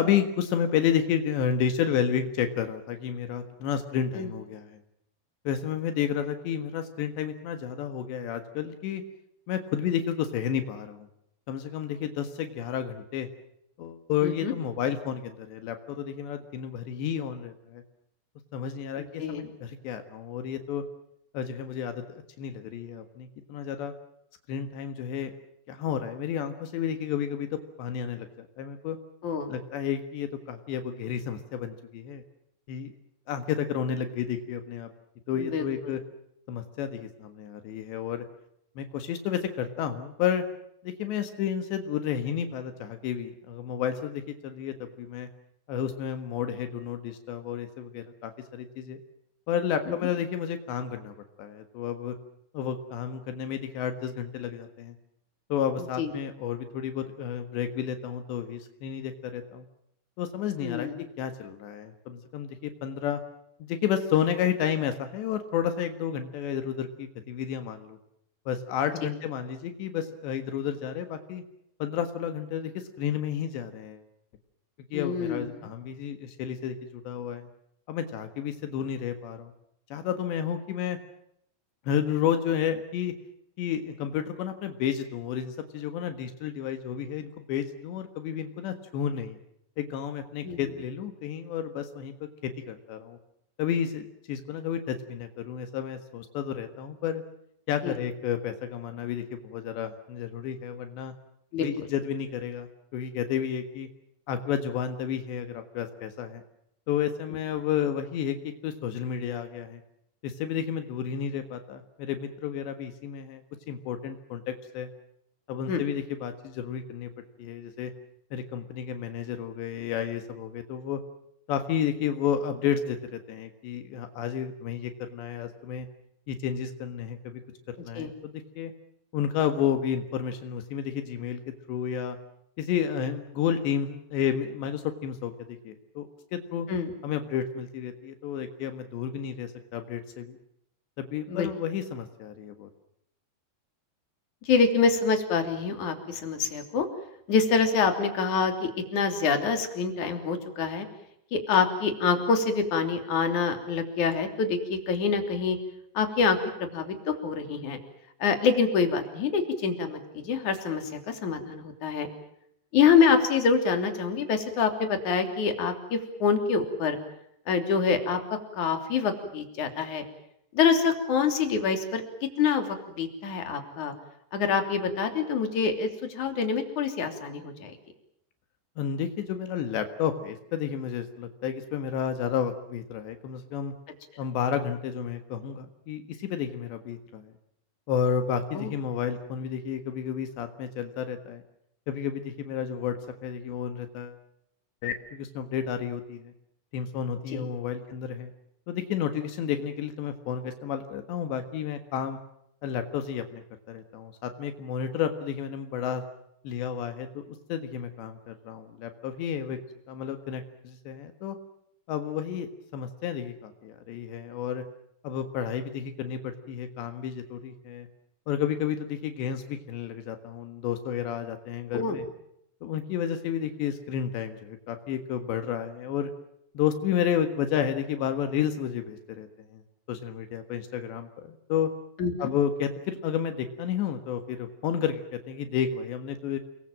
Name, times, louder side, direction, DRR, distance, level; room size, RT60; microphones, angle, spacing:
voice 1, 0.0-4.8 5.5-9.0 9.5-11.1 11.5-13.3 13.8-17.8 18.5-20.8 21.3-23.9 24.5-25.3 25.7-29.0 29.5-32.2 32.7-32.9 33.3-34.9 35.3-36.0 36.5-38.3 38.8-40.4 40.8-45.3 45.7-49.0 49.5-52.2 52.5-55.0 55.5-59.7 60.2-60.9 61.2-63.2 63.6-68.0 68.5-71.4 71.8-74.0 74.9-77.5 77.9-79.5 79.9-81.0 81.9-83.1 83.6-89.4 89.8-92.1 92.4-93.2 93.6-97.2 97.7-101.1 101.6-103.9 104.3-106.4 106.9-109.8 110.2-114.9 115.5-117.1 117.4-117.9 118.3-121.0 121.5-125.9 126.3-127.4 127.8-128.7 129.1-132.2 132.6-136.7 137.0-140.4 141.0-142.7 178.8-183.7 184.2-187.3 187.9-191.4 191.9-193.0 193.2-194.2 194.8-196.3 196.7-198.3 198.7-202.2 202.6-206.0 206.5-209.6 209.9-211.4 211.9-214.6 215.0-217.9 218.3-222.1 222.6-226.1 226.6-229.6 229.9-231.7 232.2-236.4, left 8 dB, 80° left, 7 dB, 3.8 m, -31 dB
voice 2, 14.2-14.5 19.0-19.5 29.2-29.5 35.4-35.9 49.9-50.1 56.0-56.1 60.6-60.9 69.0-69.1 74.9-75.7 90.4-90.6 97.8-98.0 101.5-101.7 115.7-115.8 128.0-128.1 136.7-136.9 141.3-141.5 144.5-146.9 147.3-150.9 151.3-155.6 155.9-157.8 158.2-162.1 162.7-167.0 167.5-168.2 168.5-170.0 170.5-172.0 172.4-173.9 174.3-175.9 176.1-177.8 188.5-188.7 197.3-197.4 221.7-222.0 232.0-232.3, left 5 dB, 45° left, 6 dB, 4.3 m, -26 dB
29.5 x 23.0 x 7.5 m, 0.76 s
omnidirectional pair, 5.0 m